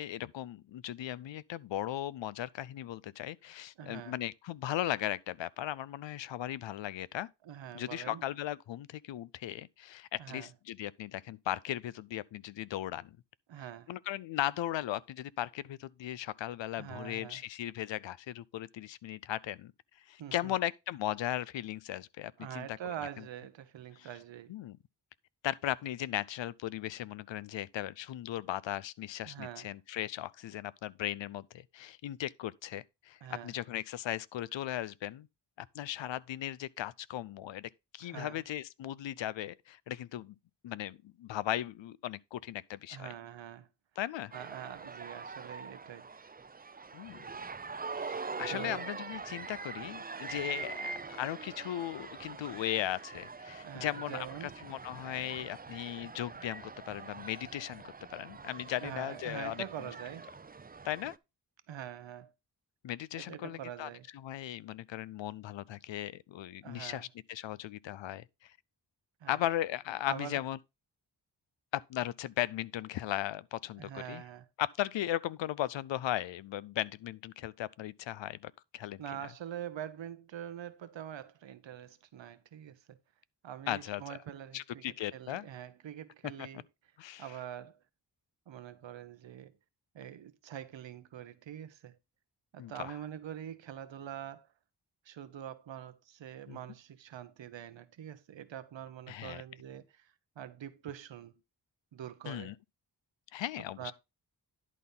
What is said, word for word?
এরকম যদি আমি একটা বড় মজার কাহিনী বলতে চাই, এ হ্যাঁ। মানে খুব ভালো লাগার একটা ব্যাপার। আমার মনে হয় সবারই ভাল লাগে এটা। হ্যাঁ, যদি বলেন। সকালবেলা ঘুম থেকে উঠে এট হ্যাঁ। লিস্ট যদি আপনি দেখেন পার্কের ভেতর দিয়ে আপনি যদি দৌড়ান। হ্যাঁ। মনে করেন না দৌড়ালেও আপনি যদি পার্কের ভেতর দিয়ে সকালবেলা হ্যাঁ, ভোরের হ্যাঁ। শিশির ভেজা ঘাসের উপরে ত্রিশ মিনিট হাঁটেন, হু, হু। কেমন একটা মজার ফিলিংস আসবে আপনি হ্যাঁ, চিন্তা এটা করে দেখেন আসবে। তো। এটা ফিলিংস আসবেই। হুম। তারপরে আপনি এই যে ন্যাচারাল পরিবেশে মনে করেন যে একটা সুন্দর বাতাস নিঃশ্বাস হ্যাঁ। নিচ্ছেন, ফ্রেশ অক্সিজেন আপনার ব্রেইনের মধ্যে ইনটেক করছে। আপনি হ্যাঁ। যখন এক্সারসাইজ করে চলে আসবেন, আপনার সারাদিনের যে কাজকর্ম এটা কিভাবে হ্যাঁ। যে স্মুথলি যাবে এটা কিন্তু মানে ভাবাই উ অনেক কঠিন একটা বিষয়। হ্যাঁ, হ্যাঁ। তাই না? আ আ জি, আসলেই এটাই। হুম। আসলে তো আমরা যদি চিন্তা করি যে আরো কিছু কিন্তু ওয়ে আছে। হ্যাঁ, যেমন আমার যেমন? কাছে মনে হয় আপনি যোগব্যায়াম করতে পারেন বা মেডিটেশন করতে পারেন। আমি জানি না হ্যাঁ, যে হ্যাঁ, এটা অনেক করা মানুষ যায়। কিন্তু করে। তাই না? হ্যাঁ, হ্যাঁ। এটা মেডিটেশন এটা করলে করা কিন্তু যায়। অনেক সময় মনে করেন মন ভালো থাকে, ওই হ্যাঁ। নিঃশ্বাস নিতে সহযোগিতা হয়। হ্যাঁ। আবার আ আমি আবার যেমন আপনার হচ্ছে ব্যাডমিন্টন খেলা পছন্দ করি। হ্যাঁ, হ্যাঁ। আপনার কি এরকম কোন পছন্দ হয়? বা ব্যাডমিন্টন খেলতে আপনার ইচ্ছা হয় বা খেলেন না কিনা? আসলে ব্যাডমিন্টনের প্রতি আমার এতটা ইন্টারেস্ট নাই। ঠিক আছে? আমি আচ্ছা, আচ্ছা। সময় পেলে আরকি শুধু ক্রিকেট ক্রিকেট খেলি। না? হ্যাঁ, ক্রিকেট খেলি। আবার মনে করেন যে এই সাইকেলিং করি। ঠিক আছে? আ তো আমি বাহ! মনে করি খেলাধুলা শুধু আপনার হচ্ছে হু, হু। মানসিক শান্তি দেয় না। ঠিক আছে? এটা আপনার মনে হ্যাঁ। করেন যে আ ডিপ্রেশন দূর হুম। করে। হ্যাঁ, আপনার অবশ্যই।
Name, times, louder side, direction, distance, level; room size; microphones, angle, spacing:
voice 1, 0.0-7.3 7.7-13.2 13.9-19.7 20.1-22.8 24.0-24.1 24.5-24.8 25.4-35.3 35.6-40.4 40.6-43.1 44.0-44.3 46.9-47.2 48.0-57.8 58.1-59.6 60.8-61.2 62.8-68.6 69.3-70.6 71.7-74.2 74.6-79.0 83.7-84.0 84.5-85.5 86.4-86.5 87.0-87.2 92.6-92.9 96.5-96.6 99.1-99.4 102.3-102.5 103.3-103.9, left 13 dB, 90° left, 0.6 m, -37 dB
voice 2, 3.8-4.2 7.4-8.2 10.2-10.5 13.5-13.9 16.8-17.4 20.2-20.5 22.4-24.5 29.2-29.7 33.2-33.5 38.0-38.4 42.9-43.7 44.3-46.3 48.5-48.8 53.6-54.5 58.8-60.3 61.7-62.3 63.2-64.1 66.6-67.1 69.2-69.4 70.1-70.4 73.8-74.5 79.0-83.0 83.4-86.6 87.2-87.8 88.5-89.5 89.9-92.0 92.5-94.5 95.0-101.4 101.9-102.5 103.8-103.9, right 10 dB, 85° right, 1.0 m, -44 dB
sound 1, 44.3-61.2, right 4 dB, 20° right, 0.5 m, -44 dB
11.0 x 4.1 x 5.3 m
cardioid pair, 60°, 44 cm